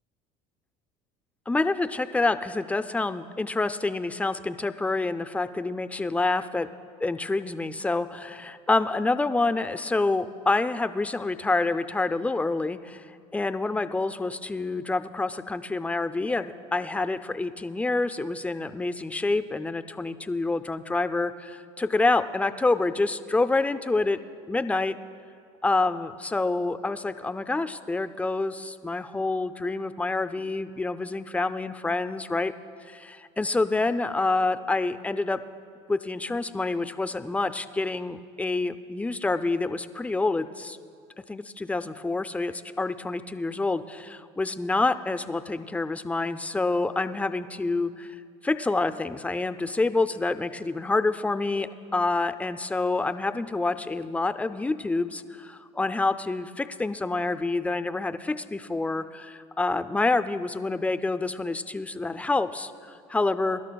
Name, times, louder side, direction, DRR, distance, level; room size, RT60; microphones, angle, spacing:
voice 1, 1.5-6.7 7.0-24.2 24.5-25.0 25.6-32.5 32.8-35.4 35.9-40.8 41.2-63.6, left 3 dB, 10° left, 10 dB, 0.4 m, -27 dB
23.5 x 12.0 x 2.3 m, 2.2 s
supercardioid pair, 110°, 14 cm